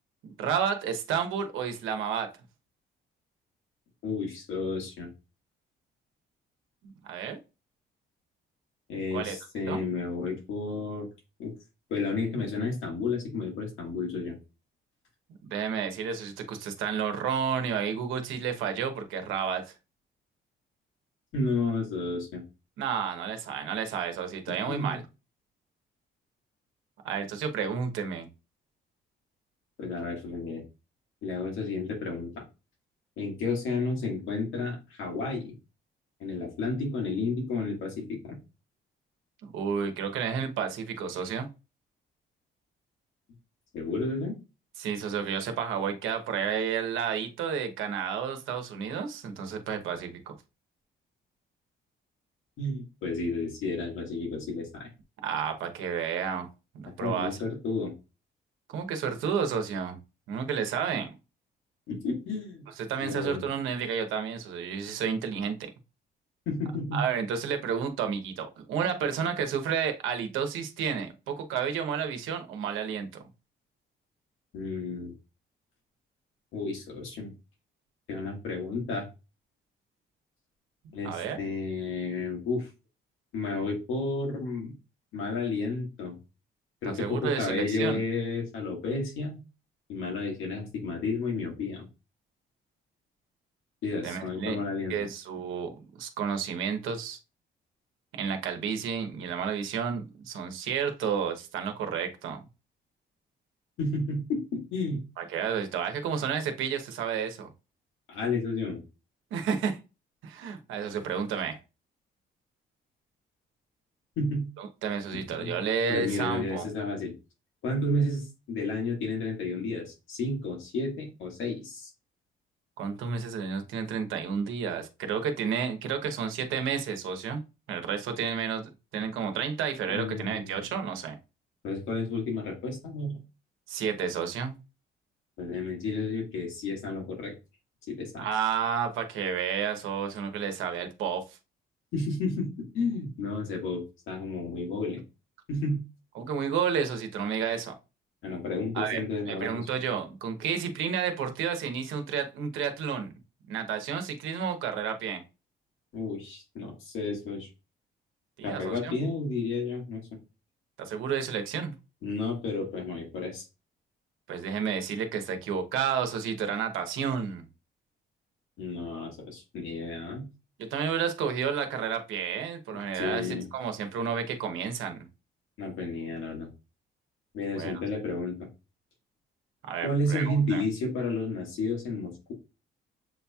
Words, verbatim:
¿Rabat, Estambul o Islamabad? Uy, socio. A ver, ¿cuál es? Este, ¿No? me voy por. Uf, pues la única que me suena es Estambul, así que me voy por Estambul, soy yo. Déjeme decir eso, si usted que usted está en los ron y ahí Google sí le falló porque es Rabat. No, socio. No, no le sabe, no le sabe eso, sí, todavía muy mal. A ver, socio, pregúnteme. Pues a ver, pues, mire, le hago esa siguiente pregunta. ¿En qué océano se encuentra Hawái? ¿En el Atlántico, en el Índico o en el Pacífico? Uy, creo que es en el Pacífico, socio. ¿Seguro, socio? Sí, socio, que yo sepa, Hawái queda por ahí al ladito de Canadá o Estados Unidos, entonces pues el Pacífico. Pues sí, sí era el Pacífico, sí le sabe. Ah, para que vean, una Muy probazo. suertudo. ¿Cómo que suertudo, socio? Uno que le sabe. Usted también se ha suertudo, no significa yo también, socio, yo sí soy inteligente. A ver, entonces le pregunto, amiguito, ¿una persona que sufre de halitosis tiene poco cabello, mala visión o mal aliento? Mm, uy, socio. Qué una pregunta. A ver, Este, uf, me voy por mal aliento. Creo ¿estás que seguro poco de su cabello elección? es alopecia y mala visión es astigmatismo y miopía. Dios, me voy por mal Démosle que aliento. sus conocimientos en la calvicie y en la mala visión son ciertos, están lo correcto. Para que veas, es que como son de cepillo, usted sabe de eso. Ale, socio. A eso se pregúntame. Pregúntame, Susito. Yo Pues le mira, mira, este zampo. está fácil. ¿Cuántos meses del año tienen treinta y un días? ¿Cinco, siete o seis? ¿Cuántos meses el año tiene treinta y uno días? Creo que tiene, creo que son siete meses, socio. El resto tiene menos, tienen como treinta y febrero que tiene veintiocho, no sé. Entonces, ¿cuál es su última respuesta? Siete, socio. Pues déjeme decirle que sí está en lo correcto. Sí te sabes. Ah, para que veas, socio, uno que le sabe al P O F. No, se po- está como muy goble. Como que muy goles, socito, no me diga eso. Bueno, pregunta A usted ver, entonces me más pregunto yo, ¿con qué disciplina deportiva se inicia un, tria- un triatlón? ¿Natación, ciclismo o carrera a pie? Uy, no sé, eso es. Diga, Carrera a socio. pie, diría yo, no sé. ¿Está seguro de su elección? No, pero pues no voy por eso. Pues déjeme decirle que está equivocado, socito, era natación. No, eso es ni idea. Yo también hubiera escogido la carrera a pie, ¿eh? Por lo general, así es Sí, como siempre uno ve que comienzan. no, pues ni idea, la verdad. Bien, Bueno, entonces le pregunto. a ver, ¿Cuál es el pregunta. gentilicio para los nacidos en Moscú?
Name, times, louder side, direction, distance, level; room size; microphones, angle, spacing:
voice 1, 0.2-2.3 6.8-7.4 9.1-9.4 9.7-9.8 15.4-19.6 22.8-25.0 27.0-28.3 39.4-41.5 44.8-50.3 55.2-56.5 56.7-57.4 58.7-60.0 60.3-61.2 62.8-65.7 66.9-73.1 80.8-81.4 86.9-88.0 94.0-94.6 94.9-97.2 98.1-102.4 105.2-107.5 109.3-109.8 110.2-111.6 114.6-116.7 122.8-127.4 127.7-131.2 133.7-134.5 138.2-141.2 146.2-147.7 148.7-153.1 153.5-155.2 158.4-158.9 160.8-161.7 164.3-167.4 170.6-175.0 177.5-177.7 179.6-180.6, right 7 dB, 90° right, 1.0 m, -31 dB
voice 2, 4.0-5.1 8.9-11.1 11.4-11.5 11.9-14.4 21.3-22.4 24.7-25.0 29.8-30.6 31.2-32.4 33.2-35.5 36.2-38.4 43.7-44.3 52.6-54.9 57.0-57.9 61.9-62.7 63.0-63.4 66.4-67.0 74.5-75.1 76.5-77.3 78.1-79.1 80.9-82.7 83.3-84.7 85.1-86.2 86.8-89.4 89.9-91.9 93.8-94.9 103.8-105.0 108.1-108.8 114.2-114.4 115.1-115.6 115.9-117.1 117.6-121.9 129.9-130.7 131.6-133.2 135.4-137.3 137.9-138.3 141.9-145.0 145.5-145.8 148.2-149.7 155.9-157.5 158.4-160.0 162.0-163.4 168.6-170.3 172.9-173.4 175.6-176.5 177.3-178.5 179.8-182.3, left 3 dB, 90° left, 1.7 m, -32 dB
7.6 x 2.8 x 2.3 m
cardioid pair, 90°, 20 cm